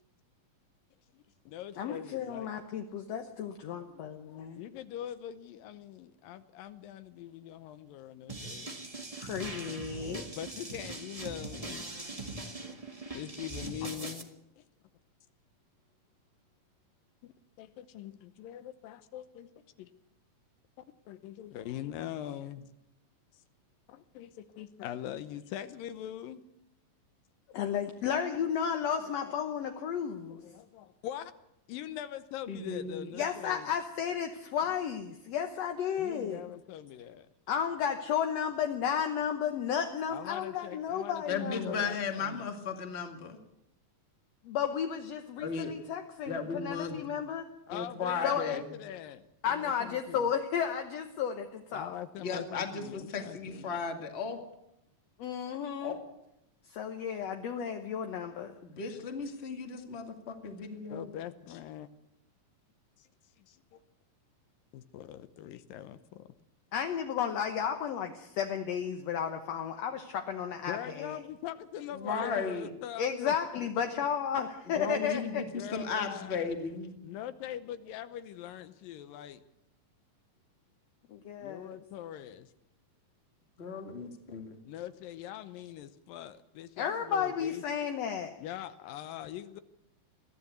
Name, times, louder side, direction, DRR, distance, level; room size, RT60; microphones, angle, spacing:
voice 1, 1.1-2.5 3.9-8.8 10.4-11.9 12.5-12.8 13.1-14.3 14.6-14.7 17.2-19.5 19.8-19.9 21.1-22.7 23.9-26.4 30.3-31.3 31.7-33.7 36.0-37.3 40.1-42.5 47.7-50.3 51.7-53.8 58.3-58.6 60.9-61.9 63.0-63.1 63.4-63.8 64.7-66.3 70.7-73.7 75.4-76.5 77.0-79.4 81.4-82.5 84.7-87.6 88.4-89.6, left 11 dB, 80° left, 12 dB, 2.6 m, -43 dB
voice 2, 1.8-4.6 9.2-10.2 27.5-30.4 33.1-36.4 37.5-41.8 44.4-47.5 48.2-48.4 49.4-51.9 55.2-56.0 56.7-58.5 66.7-71.2 73.0-75.2 81.1-81.7 86.8-88.3, left 8 dB, 65° left, 5 dB, 1.8 m, -33 dB
sound 1, 8.3-14.2, right 2 dB, 55° right, 0.4 m, -41 dB
voice 3, 32.5-33.1 41.3-43.4 45.4-45.7 46.3-47.0 47.7-48.7 52.2-54.4 55.8-56.0 58.6-61.1 71.9-72.7 74.7-76.9 83.6-84.6, left 5 dB, 25° left, 5 dB, 1.7 m, -35 dB
22.5 x 14.5 x 8.2 m, 0.83 s
omnidirectional pair, 4.0 m